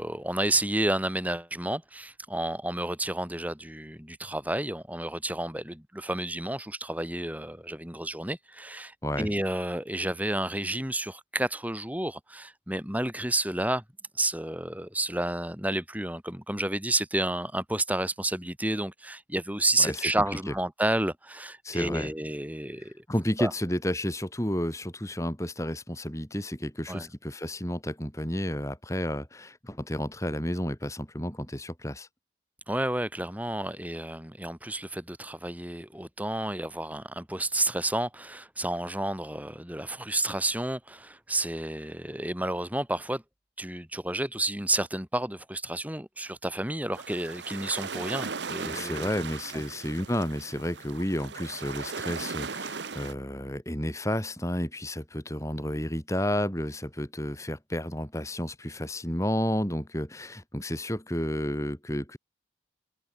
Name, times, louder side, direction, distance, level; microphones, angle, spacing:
voice 1, 0.0-13.8 14.2-23.0 23.4-23.5 26.9-27.1 32.7-43.2 43.6-49.1, right 1 dB, 10° right, 4.7 m, -31 dB
voice 2, 19.8-20.1 21.6-22.1 23.1-32.1 48.6-62.2, left 1 dB, 15° left, 3.6 m, -31 dB
sound 1, 46.9-53.1, right 5 dB, 80° right, 1.3 m, -38 dB
head